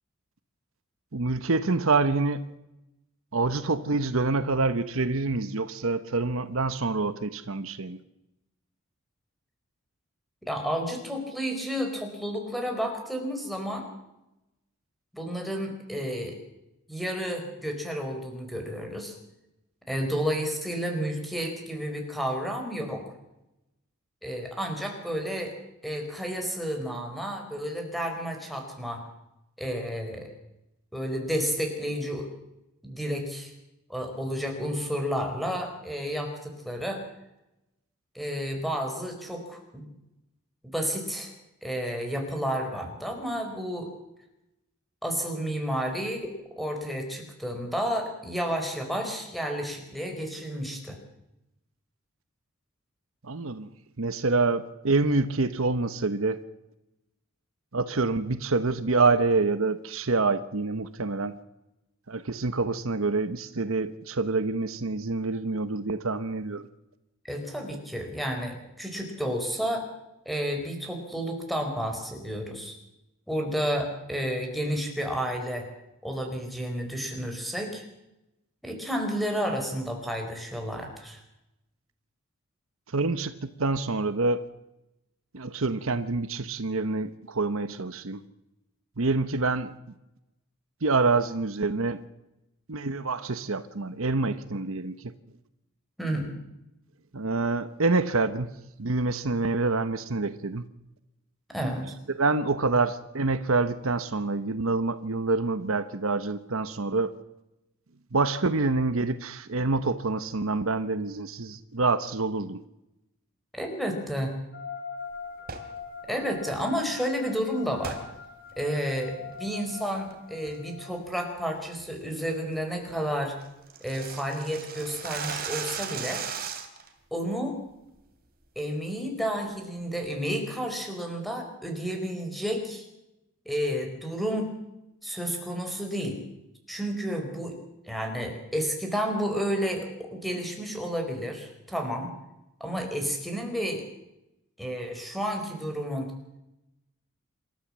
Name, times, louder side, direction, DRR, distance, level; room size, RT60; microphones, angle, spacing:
voice 1, 1.1-2.4 3.3-8.0 53.2-53.7 54.0-56.4 57.7-61.4 62.1-66.6 82.9-84.4 85.3-88.2 89.0-89.7 90.8-92.0 92.7-94.9 97.1-98.5 98.8-100.6 102.1-107.1 108.1-112.6, right 3 dB, 70° right, 12 dB, 1.0 m, -26 dB
voice 2, 10.4-13.9 15.1-16.4 16.9-19.1 19.9-23.0 24.2-25.5 25.8-29.0 29.6-30.3 30.9-32.3 32.8-33.5 33.9-37.0 38.1-39.9 40.6-41.3 41.6-43.9 45.0-46.3 46.6-51.0 67.3-69.8 70.2-72.7 73.3-75.7 76.0-77.8 78.6-81.2 96.0-96.3 101.5-101.9 113.5-114.3 116.1-118.0 118.6-123.3 123.8-126.2 127.1-127.6 128.5-132.8 133.4-134.5 135.0-136.2 136.7-137.6 137.8-142.1 142.6-143.8 144.6-146.1, equal, ahead, 3 dB, 4.6 m, -31 dB
sound 1, 114.5-120.9, left 6 dB, 55° left, 3.7 m, -42 dB
sound 2, 115.4-115.7 117.8-118.0 118.5-118.6 119.2-119.4 119.8-120.1 120.5-120.8 121.1-121.2 121.6-121.8 122.2-122.3 122.6-122.7 122.9-123.0 123.3-126.9, right 6 dB, 45° right, 2.9 m, -36 dB
27.0 x 13.5 x 7.5 m, 0.90 s
head